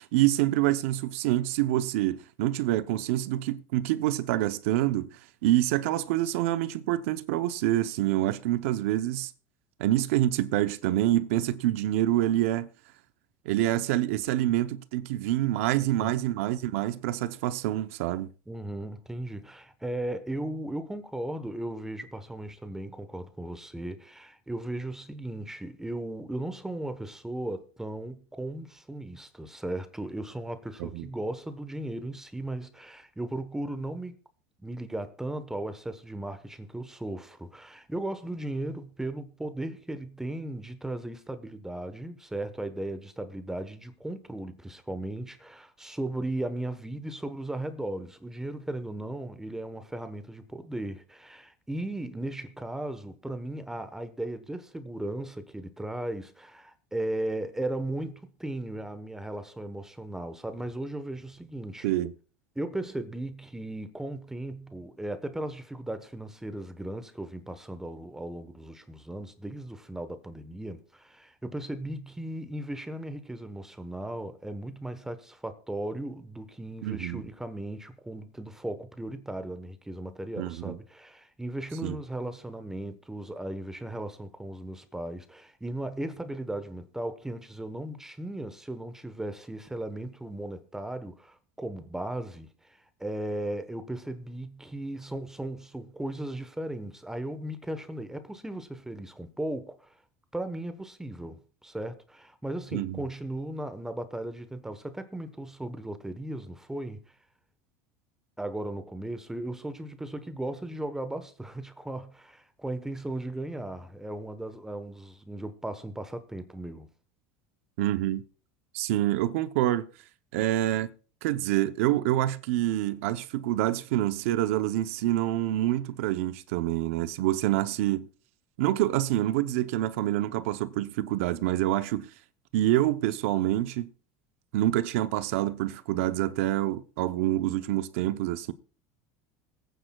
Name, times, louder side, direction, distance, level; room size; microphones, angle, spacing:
voice 1, 0.0-5.1 5.4-9.3 9.8-12.7 13.5-18.3 30.8-31.0 61.8-62.1 76.8-77.2 80.4-80.8 81.8-82.0 102.7-103.0 117.8-118.2 118.7-119.9 120.3-120.9 121.2-128.1 128.6-132.1 132.5-133.9 134.5-138.5, right 14 dB, 80° right, 0.7 m, -26 dB
voice 2, 18.5-34.2 34.6-61.9 62.5-100.0 100.3-107.1 108.4-116.9, right 1 dB, 5° right, 1.1 m, -36 dB
26.0 x 9.1 x 2.3 m
supercardioid pair, 110°, 7 cm